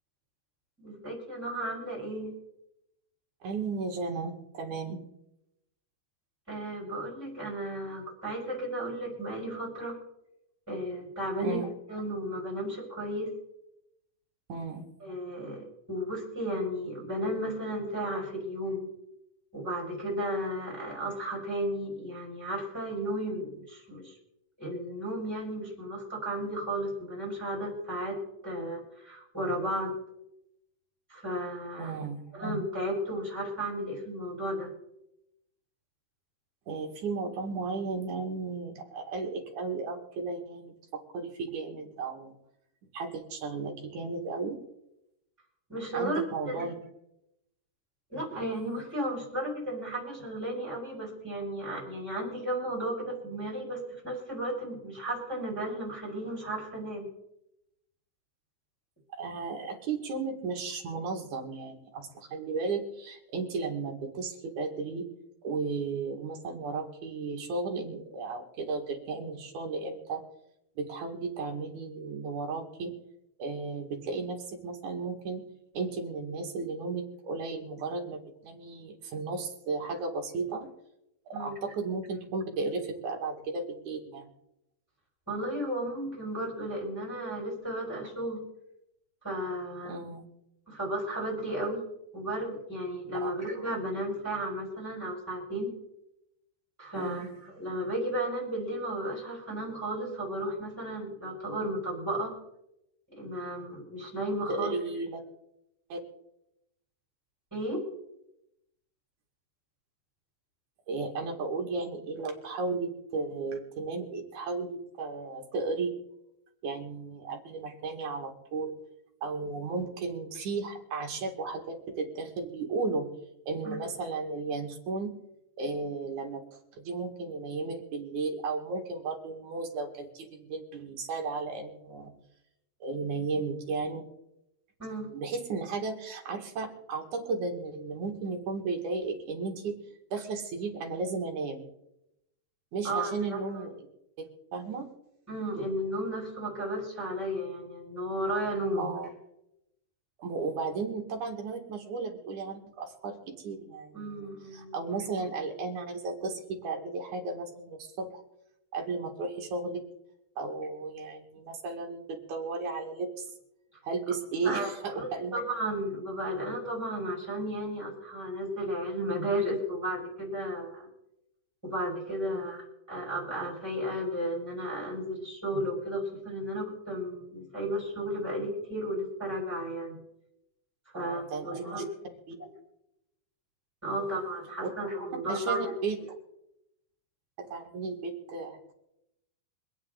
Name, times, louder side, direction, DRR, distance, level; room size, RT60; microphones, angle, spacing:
voice 1, 0.8-2.3 6.5-10.0 10.7-13.3 15.0-18.9 19.5-24.1 24.6-30.0 31.1-32.0 32.3-34.7 45.7-46.2 46.5-46.7 48.1-57.1 81.3-81.6 85.3-88.4 89.2-90.1 90.7-91.8 92.1-95.7 96.8-97.3 97.5-102.3 103.2-104.8 107.5-107.8 123.6-123.8 134.8-135.1 142.8-143.6 145.3-148.9 153.9-154.8 164.4-170.9 171.6-180.0 180.9-181.9 183.8-185.7, right 1 dB, 5° right, -4 dB, 5.3 m, -34 dB
voice 2, 3.4-5.0 11.4-11.6 14.5-14.9 31.8-32.2 36.7-42.4 42.9-44.6 45.9-46.8 59.1-65.1 65.4-70.2 70.8-72.9 73.4-75.4 75.7-80.7 81.4-84.3 89.8-90.3 93.2-93.3 96.9-97.3 104.5-105.2 105.9-106.0 110.9-115.9 116.6-118.8 119.2-123.1 123.5-125.1 125.6-126.4 126.7-132.1 132.8-134.0 135.1-139.8 140.1-141.6 142.7-143.8 144.2-144.9 148.8-149.1 150.2-158.2 158.7-159.8 160.4-163.3 163.8-165.4 172.2-172.6 180.9-181.8 182.3-182.4 184.6-184.7 185.3-186.0 187.4-188.7, right 4 dB, 60° right, 2 dB, 3.3 m, -34 dB
26.0 x 9.3 x 3.9 m, 0.85 s
omnidirectional pair, 4.3 m